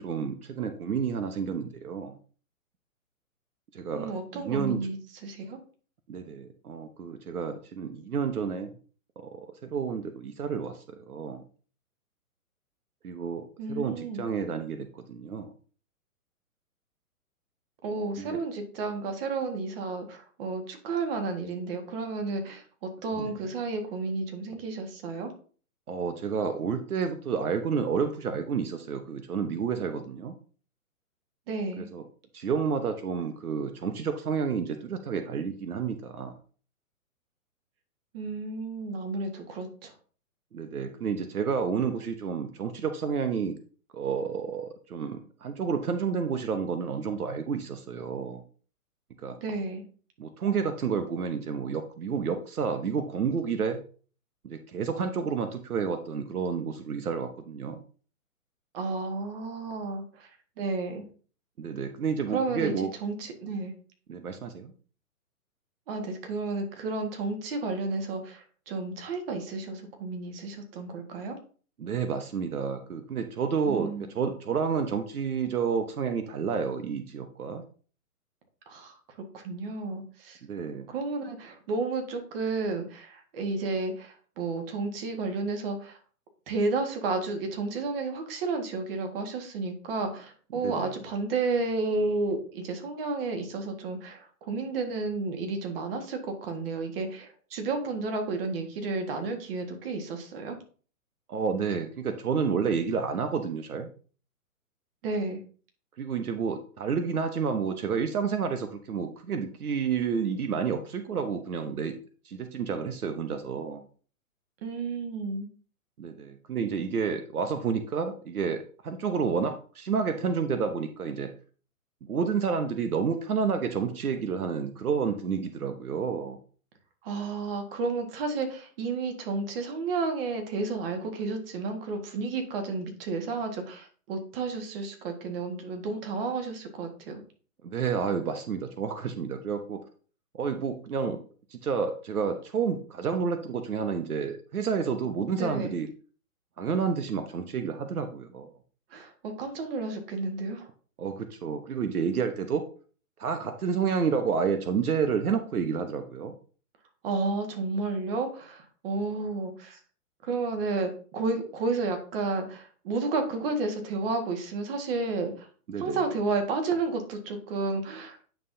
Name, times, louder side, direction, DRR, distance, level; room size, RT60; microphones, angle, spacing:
voice 1, 0.0-2.2 3.7-4.9 6.1-8.7 9.2-9.4 9.7-11.4 13.0-15.5 18.2-18.4 23.2-23.3 25.9-30.3 31.8-32.0 32.3-36.3 40.5-43.6 43.9-48.4 49.2-49.4 50.2-53.8 54.4-57.8 61.6-62.9 64.1-64.7 71.8-77.6 80.4-80.9 90.6-90.9 101.3-103.9 106.0-112.0 112.2-113.8 116.0-121.3 122.0-126.4 137.6-139.8 140.3-141.2 141.5-145.9 146.6-148.5 151.0-152.6 153.2-156.3 165.7-166.0, right 6 dB, 80° right, 8 dB, 1.0 m, -30 dB
voice 2, 3.9-5.0 5.2-5.6 13.6-14.2 17.8-25.3 31.5-31.9 38.1-39.9 49.4-49.8 58.7-60.3 60.6-61.1 62.3-62.7 63.0-63.7 65.9-71.4 73.7-74.1 78.7-79.0 79.3-80.4 80.9-86.0 86.5-100.6 105.0-105.4 114.6-115.5 127.0-137.2 145.4-145.7 148.9-150.7 157.0-159.8 160.2-165.5 165.8-168.3, right 3 dB, 40° right, 5 dB, 1.7 m, -32 dB
9.2 x 5.7 x 2.7 m, 0.41 s
hypercardioid pair, 140°, 43 cm